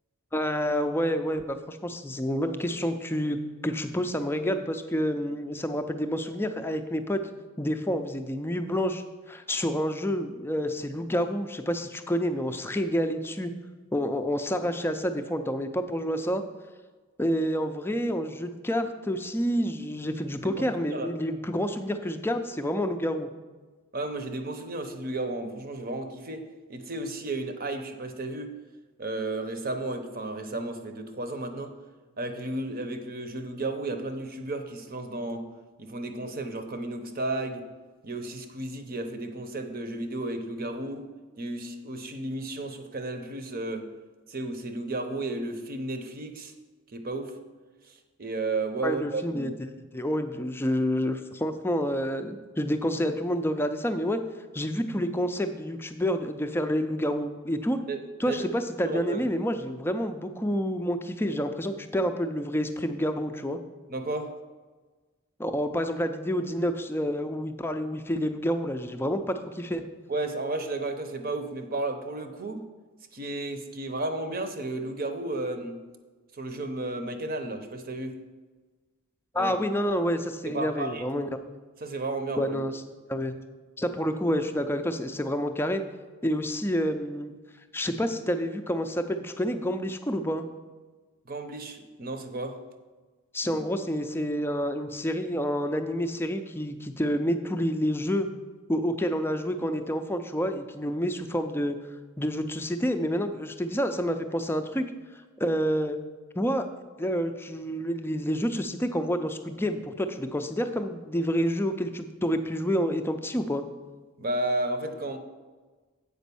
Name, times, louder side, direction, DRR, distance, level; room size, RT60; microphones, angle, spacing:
voice 1, 0.3-7.2 7.6-13.5 13.9-16.4 17.2-23.3 48.8-49.5 49.9-54.2 54.5-57.8 58.2-63.6 65.4-69.8 79.3-81.3 82.4-82.7 83.1-83.3 83.8-85.8 86.2-87.4 87.7-90.4 93.3-98.3 98.7-101.8 102.2-104.8 105.4-106.0 106.4-106.7 107.0-113.6, equal, 10° left, 7 dB, 0.5 m, -28 dB
voice 2, 20.4-21.1 23.9-28.6 29.0-31.8 32.2-35.5 35.8-37.7 38.0-41.1 41.4-43.9 44.3-46.5 46.9-47.4 48.2-49.5 57.9-58.5 58.8-59.3 63.9-64.3 70.1-72.6 73.1-75.8 76.3-78.2 79.3-79.6 80.5-81.2 81.8-82.6 91.3-92.6 93.4-93.6 114.2-115.2, right 2 dB, 40° right, 7 dB, 0.8 m, -33 dB
8.1 x 5.2 x 6.9 m, 1.3 s
head